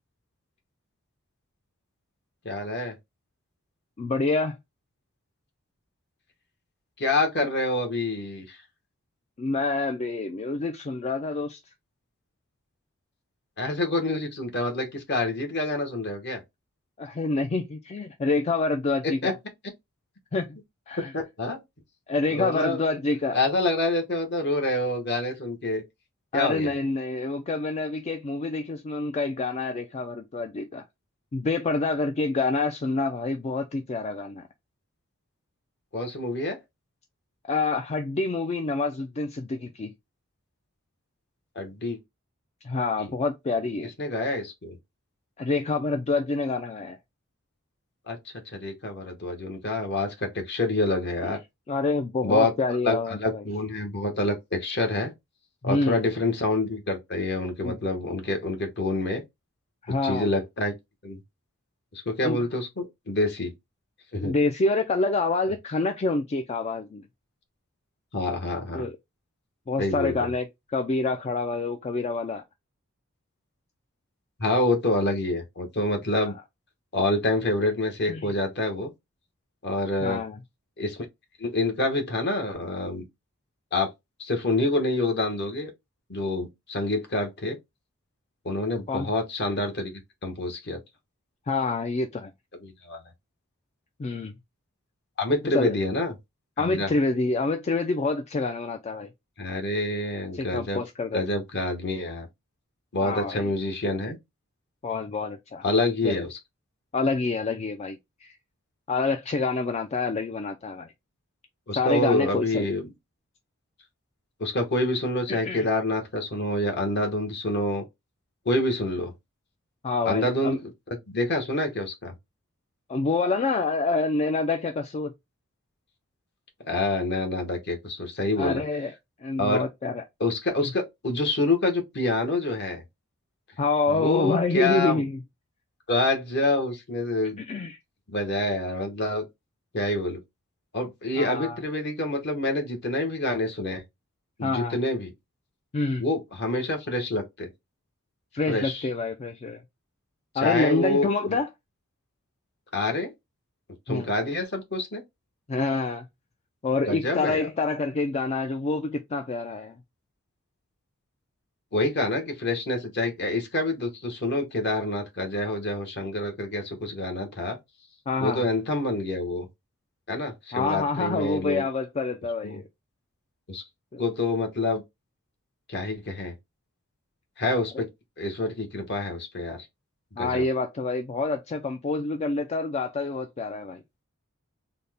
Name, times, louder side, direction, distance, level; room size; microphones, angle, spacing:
voice 1, 2.4-2.9 7.0-8.6 13.6-16.4 19.2-19.3 21.1-21.6 22.3-22.8 23.3-25.8 26.3-26.7 35.9-36.6 41.5-42.0 43.0-43.1 44.0-44.8 48.1-48.2 48.5-51.4 52.2-52.5 52.8-55.1 55.6-59.2 60.0-60.7 61.0-61.2 61.9-63.5 64.1-64.3 68.1-68.9 69.8-70.3 74.4-76.3 76.9-78.9 79.6-80.2 80.8-81.0 81.4-83.0 83.7-83.9 84.2-85.7 86.1-87.6 88.4-90.8 92.6-93.0 95.2-96.1 96.6-96.9 99.4-100.8 101.1-102.3 102.9-104.2 105.6-106.4 111.7-112.9 114.4-117.8 118.4-119.1 120.0-120.6 121.1-122.1 126.7-128.6 129.4-129.6 130.2-132.8 133.9-135.0 135.9-137.4 138.1-139.3 139.7-140.2 140.7-143.8 144.4-145.1 146.0-147.5 148.5-148.9 150.3-151.4 152.7-153.1 153.9-155.0 156.9-157.4 161.7-167.6 168.2-169.5 170.1-171.6 172.4-172.6 173.5-173.6 174.0-174.8 175.7-176.3 177.4-177.9 178.2-179.6 180.1-180.5, left 2 dB, 55° left, 1.1 m, -27 dB
voice 2, 4.0-4.6 9.4-11.6 17.0-19.4 20.3-20.5 20.9-21.1 22.1-23.4 26.3-30.8 31.3-34.4 37.5-39.9 42.6-43.9 45.4-47.0 51.2-51.3 51.7-53.4 55.6-56.0 57.6-57.8 59.8-60.3 62.2-62.4 64.2-67.1 68.7-69.0 69.7-72.4 78.1-78.3 80.0-80.4 88.9-89.1 91.5-92.3 94.0-94.3 95.5-95.7 96.6-99.1 100.3-101.2 103.0-103.5 104.8-105.6 106.0-106.2 106.9-108.4 108.9-110.9 111.8-112.7 115.3-115.7 119.8-120.6 122.9-125.1 128.4-128.9 129.2-130.0 133.6-135.2 137.4-137.8 141.2-141.6 144.4-144.8 145.7-146.0 148.3-149.6 150.4-151.5 153.9-154.1 155.5-156.1 156.6-159.8 168.1-168.5 170.5-172.6 173.9-174.0 180.2-183.8, left 3 dB, 30° left, 0.3 m, -27 dB
4.0 x 2.1 x 3.4 m
head